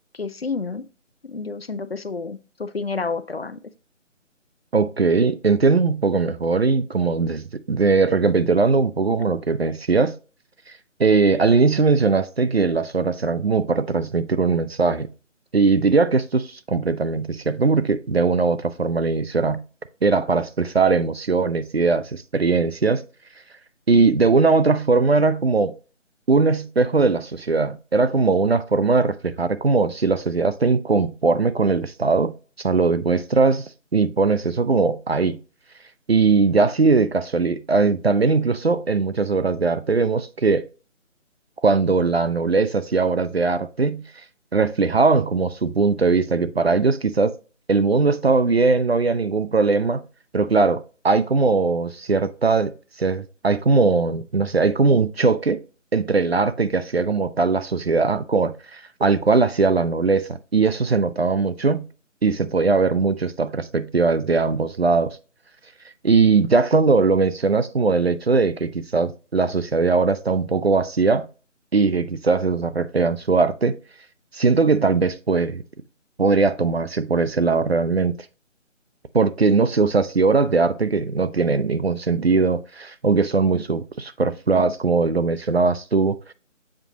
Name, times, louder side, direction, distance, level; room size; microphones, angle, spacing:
voice 1, 0.1-0.8 1.2-3.6, left 4 dB, 50° left, 0.5 m, -29 dB
voice 2, 4.7-10.1 11.0-15.1 15.5-19.6 20.0-23.0 23.9-25.7 26.3-33.6 33.9-35.4 36.1-40.7 41.6-44.1 44.5-47.3 47.7-50.0 50.3-55.6 55.9-61.9 62.2-65.2 66.0-71.3 71.7-73.8 74.3-75.6 76.2-78.2 79.1-86.3, right 4 dB, 55° right, 0.5 m, -20 dB
7.4 x 4.7 x 2.9 m
figure-of-eight pair, 155°, 38 cm